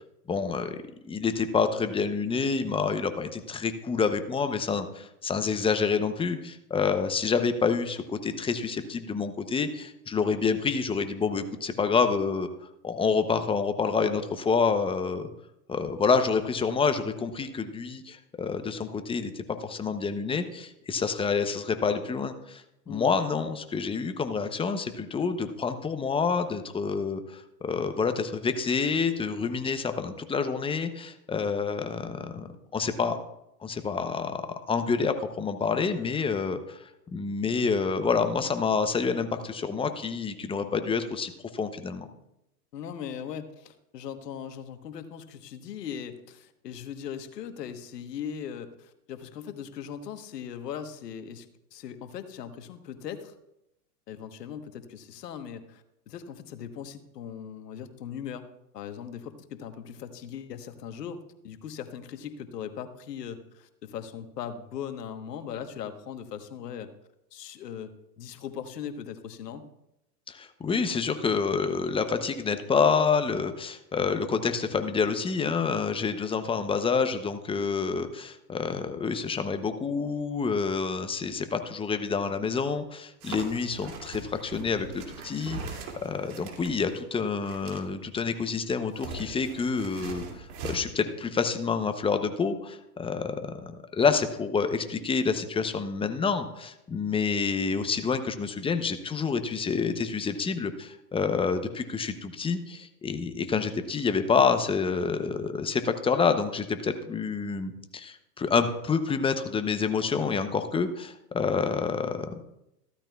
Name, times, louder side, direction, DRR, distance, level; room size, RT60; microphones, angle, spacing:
voice 1, 0.3-12.5 12.8-15.3 15.7-22.6 22.9-33.2 33.6-36.8 37.1-42.1 70.3-90.2 90.6-112.4, left 5 dB, 10° left, 9 dB, 0.7 m, -28 dB
voice 2, 22.9-23.2 42.7-53.4 54.1-58.5 58.7-66.9 67.3-69.6, left 8 dB, 75° left, 8 dB, 1.3 m, -39 dB
Handling and opening a box from Amazon, 83.2-87.0 87.4-87.9 88.3-90.8, right 3 dB, 60° right, 2.7 m, -41 dB
15.0 x 13.0 x 2.3 m, 0.84 s
hypercardioid pair, 110°, 48 cm